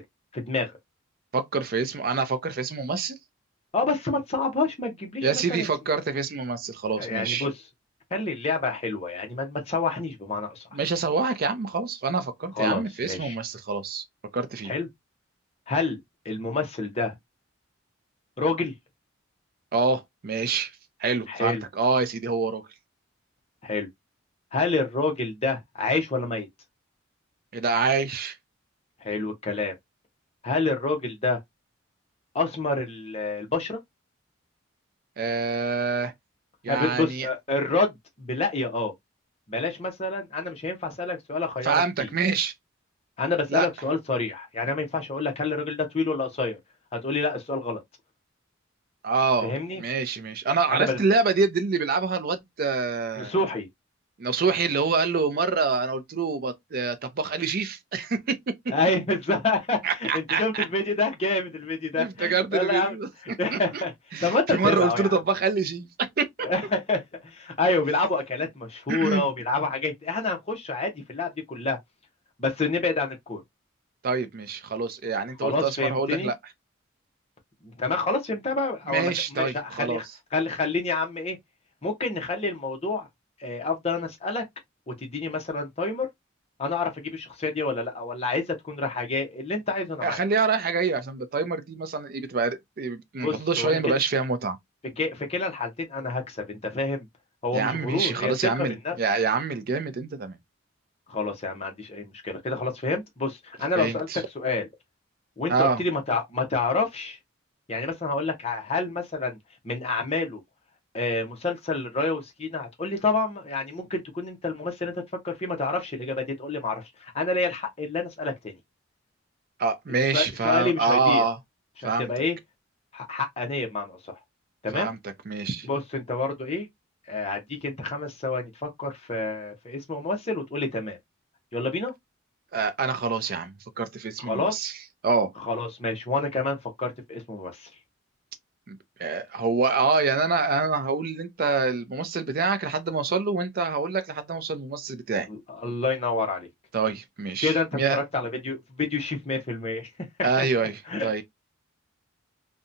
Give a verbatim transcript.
في دماغك. فكر في اسمه، انا افكر في اسم ممثل. اه بس ما تصعبهاش، ما تجيبليش يا سيدي مثلا. فكرت في اسم ممثل خلاص يعني ماشي. بص، خلي اللعبة حلوة يعني، ما, ما تسوحنيش بمعنى أصح. مش هسوحك يا عم خلاص، فانا فكرت يا عم خلاص في اسم ماشي. ممثل خلاص فكرت فيه. حلو. هل الممثل ده راجل؟ اه ماشي حلو حلو فهمتك، اه يا سيدي هو راجل. حلو. هل الراجل ده عايش ولا ميت؟ ايه ده عايش. حلو الكلام. هل الراجل ده أسمر ال- البشرة؟ آه آه، بص، يعني الرد بلا يا اه بلاش. مثلا انا مش هينفع اسالك سؤال اخيرك فهمتك فيه، ماشي. انا لا بسالك سؤال صريح يعني. انا ما ينفعش اقول لك هل الراجل ده طويل ولا قصير، هتقولي لا السؤال غلط. اه فاهمني؟ ماشي ماشي، انا انا عرفت بس اللعبه دي, دي اللي بيلعبها الواد آه، نصوحي. نصوحي، اللي هو قال له مره انا قلت له بط... آه، طباخ قال لي شيف. ايوه بالظبط. انت شفت الفيديو ده؟ جامد الفيديو ده. افتكرت يلا يا عم. الفيديو. طب ما انت في مره متابع قلت اهو له يا عم. طباخ قال لي شيف. ايوه بيلعبوا اكلات مشهوره وبيلعبوا حاجات، احنا هنخش عادي في اللعب دي كلها، بس نبعد عن الكوره. طيب ماشي خلاص، يعني انت قلت خلاص اسمر هقول لك فهمتني. لا. تمام خلاص فهمتها بقى. او ما ماشي ماشي، طيب خلي خلاص. خلي خليني يا عم ايه، ممكن نخلي الموضوع آه، افضل انا اسالك وتديني مثلا تايمر، انا اعرف اجيب الشخصيه دي ولا لا، ولا عايزها تكون رايحه جايه، اللي انت عايزه انا معاك. خليها رايحه جايه، عشان بالتايمر دي مثلا ايه بتبقى محدوده بص هو شويه، ما كده، بقاش فيها متعه. في كي- في كلا الحالتين انا هكسب، انت فاهم. هو يا مش عم ماشي غرور، هي خلاص يا ثقه عم ال- يا, بالنفس. يا عم الجامد انت تمام. خلاص يا عم ما عنديش اي مشكله كده، خلاص فهمت. بص انا لو سالتك فهمت. سؤال وانت قلت اه لي ما تع... ما تعرفش، يعني مثلا هقول لك هل مثلا من اعماله آه، مسلسل رايا وسكينة، هتقول لي طبعا يعني ممكن تكون انت الممثل اللي انت تفكر فيه ما تعرفش الاجابه دي، تقول لي ما اعرفش، انا ليا الحق اللي انا اسالك تاني. اه ماشي السؤال سؤالي فاهم مش هيضيع، اه عشان تبقى ايه، فهمتك. ح- حقانيه بمعنى اصح. تمام. فهمتك ماشي. بص انت برضو ايه، آه، هديك انت خمس ثواني تفكر في في اسم ممثل وتقول لي تمام. يلا بينا. آه انا خلاص يا عم فكرت في اسم خلاص. ممثل اه. خلاص ماشي، وانا كمان فكرت في اسم ممثل. آه، هو اه يعني انا انا هقول ان انت الممثل بتاعك لحد ما اوصل له، وانت هقول لك لحد ما اوصل للممثل بتاعي. ال- الله ينور عليك. طيب كده ماشي انت ميا. اتفرجت على فيديو فيديو شيف مية في المية. ايوه ايوه طيب.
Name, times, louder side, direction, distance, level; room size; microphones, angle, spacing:
voice 1, 0.3-0.7 3.7-5.7 7.0-7.5 8.1-10.6 12.5-13.3 14.7-14.9 15.7-17.2 18.4-18.7 21.3-21.6 23.6-23.9 24.5-26.5 29.0-29.7 30.4-31.4 32.3-33.8 36.7-37.9 38.2-38.9 39.5-42.1 43.2-46.6 46.9-47.8 49.4-49.8 50.7-51.0 53.2-53.7 58.7-63.0 63.4-63.9 64.2-65.2 66.4-71.8 72.4-73.4 75.4-76.3 77.6-80.0 80.3-81.4 81.8-83.1 83.4-84.4 84.9-86.1 86.6-90.2 93.2-93.8 95.0-97.1 97.4-98.9 101.1-104.1 104.3-104.7 105.4-107.2 107.7-109.4 109.6-110.4 110.9-118.5 120.1-121.2 121.8-122.4 122.9-124.1 124.6-124.9 125.6-126.7 127.1-131.0 131.5-131.9 134.3-134.6 135.5-137.7 145.3-146.5 147.4-147.8 148.1-149.9 150.2-150.5 150.9-151.1, left 3 dB, 30° left, 0.7 m, -28 dB
voice 2, 1.3-3.2 5.2-7.5 10.7-14.0 14.3-14.7 19.7-20.7 21.0-22.7 27.5-28.4 35.2-36.1 36.6-37.3 41.6-42.5 43.5-43.7 49.0-49.5 49.8-53.3 54.2-58.4 59.8-60.7 62.0-63.1 63.5-63.8 64.1-66.5 68.9-69.3 74.0-76.4 78.9-80.0 90.0-94.6 97.5-100.4 103.8-104.2 105.5-105.8 119.6-121.4 121.8-122.1 124.7-125.0 125.3-125.7 132.5-134.7 135.0-135.3 138.7-145.3 146.7-148.0 150.2-151.2, right 4 dB, 45° right, 0.4 m, -26 dB
2.7 x 2.2 x 2.5 m
head